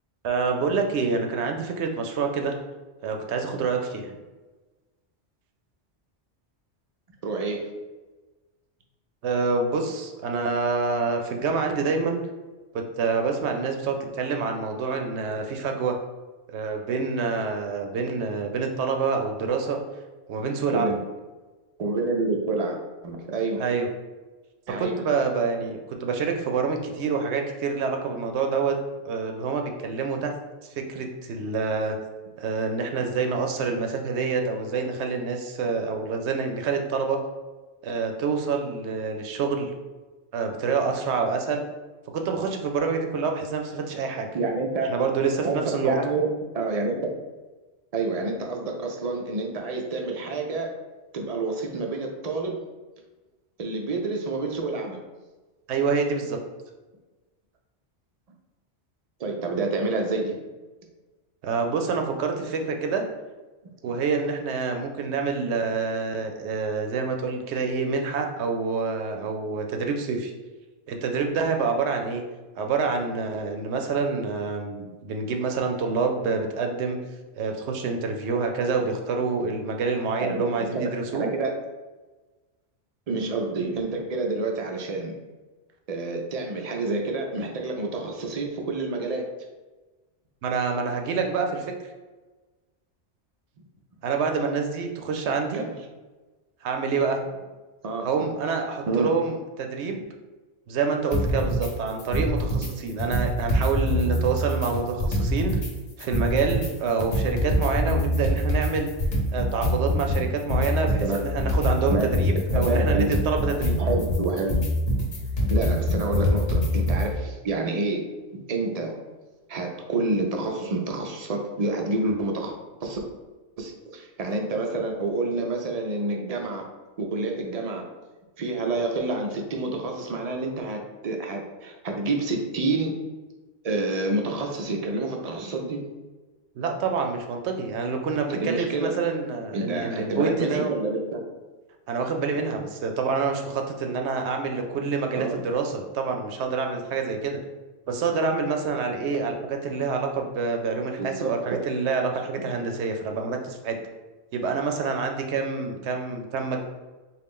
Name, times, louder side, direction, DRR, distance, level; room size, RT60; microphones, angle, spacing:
voice 1, 0.2-2.6 3.0-4.2 9.2-12.2 12.7-16.0 16.5-19.8 20.3-20.9 23.6-23.9 24.8-28.8 29.0-30.3 30.7-32.0 32.4-37.2 37.8-39.7 40.3-41.6 42.1-44.3 44.9-46.0 55.7-56.4 61.4-63.0 63.8-70.3 70.9-72.2 72.6-77.0 77.4-81.3 90.4-91.7 94.0-95.6 96.6-97.2 98.0-100.0 100.7-105.6 106.0-108.9 109.3-113.8 136.6-140.6 141.9-147.4 147.9-153.8 154.3-156.6, right 4 dB, 75° right, 4 dB, 0.9 m, -27 dB
voice 2, 7.2-7.6 20.7-21.0 21.8-23.6 24.7-24.9 44.3-44.9 45.4-46.3 46.5-47.0 47.9-50.7 51.1-52.6 53.6-55.0 59.2-60.3 80.2-81.5 83.1-85.1 85.9-89.2 95.5-95.8 97.8-98.1 98.9-99.1 101.4-101.5 111.0-111.2 111.9-112.1 112.5-113.1 113.8-114.6 115.4-118.0 118.5-119.0 119.5-122.6 122.8-123.0 123.6-126.6 127.0-127.8 128.4-132.9 133.6-135.8 138.3-138.9 139.5-141.2 145.2-145.4 151.0-151.6 152.4-152.5, right 3 dB, 50° right, 2 dB, 0.4 m, -28 dB
sound 1, 101.1-101.7 102.0-102.7 103.0-105.7 106.0-117.1, left 1 dB, 50° left, 0.8 m, -24 dB
3.8 x 2.4 x 3.6 m, 1.2 s
omnidirectional pair, 1.2 m